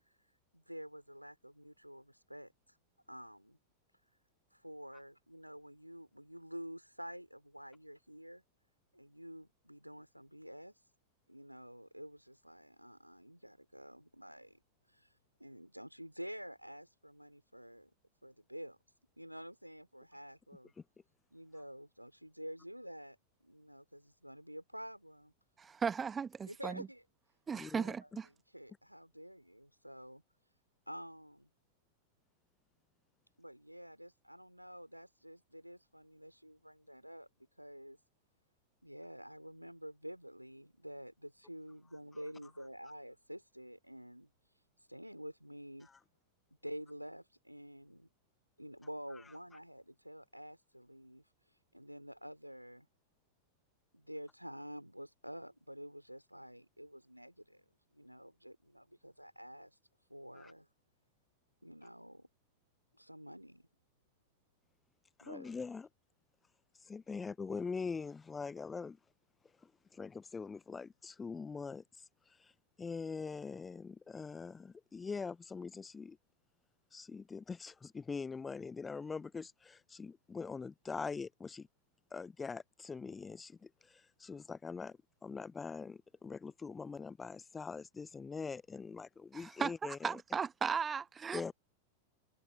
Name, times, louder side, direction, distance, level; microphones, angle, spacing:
voice 1, 0.0-2.8 3.1-3.6 4.5-8.4 8.9-10.9 11.3-14.6 14.8-17.9 18.2-18.8 19.2-20.7 21.3-25.3 26.5-27.0 27.6-28.1 28.5-30.2 30.9-31.5 33.4-37.3 37.6-38.0 38.8-45.9 46.6-48.1 48.6-52.9 53.9-57.6 57.9-59.8 60.1-60.7 61.6-62.3 63.0-63.7 65.2-65.5, equal, 90° right, 4.1 m, -49 dB
voice 2, 25.6-26.9 27.5-28.3 89.3-91.4, right 6 dB, 20° right, 1.6 m, -36 dB
voice 3, 65.2-65.9 66.7-69.0 69.9-72.5 72.8-76.2 76.9-81.7 82.1-90.2 91.3-91.5, left 5 dB, 15° left, 0.8 m, -43 dB
figure-of-eight pair, 90°, 0 cm